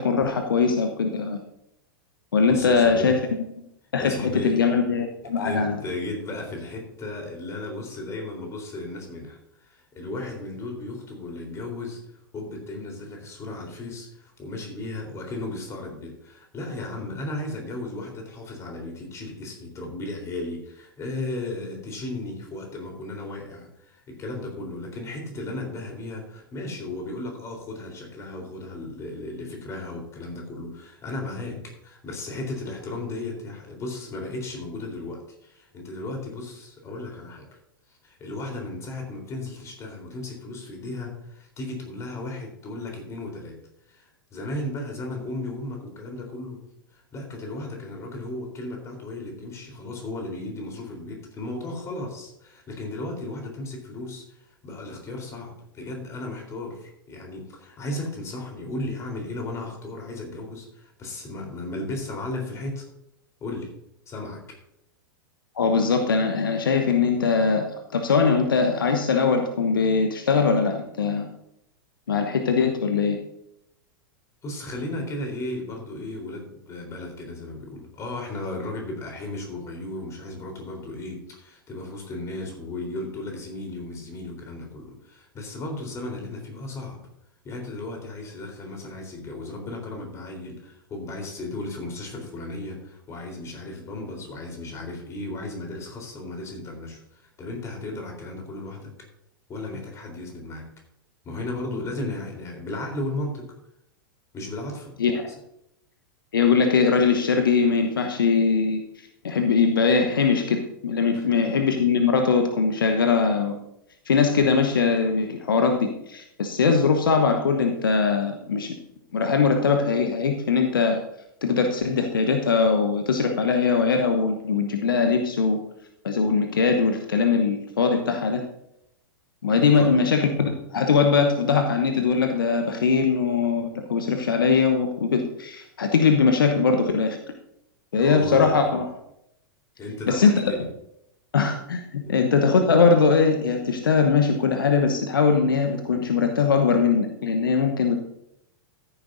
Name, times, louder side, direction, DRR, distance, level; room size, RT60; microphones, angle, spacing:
voice 1, 0.0-1.4 2.3-3.2 3.9-5.8 65.6-71.3 72.1-73.2 105.0-105.3 106.3-108.8 109.2-113.6 114.1-118.7 119.1-121.0 121.4-125.6 126.0-128.4 129.4-137.2 137.9-138.9 140.1-140.7 141.3-148.0, left 5 dB, 75° left, 5 dB, 1.1 m, -21 dB
voice 2, 2.5-3.2 4.0-4.7 5.4-12.0 12.3-37.5 37.9-43.6 43.9-46.6 46.9-62.9 63.4-63.7 64.1-64.6 74.4-87.0 87.4-98.9 99.5-100.7 101.2-103.5 104.3-104.9 111.1-111.3 129.6-129.9 138.0-138.7 139.8-140.7 142.0-142.1, left 2 dB, 25° left, 2 dB, 3.8 m, -35 dB
14.0 x 9.9 x 2.7 m, 0.79 s
figure-of-eight pair, 95°, 12 cm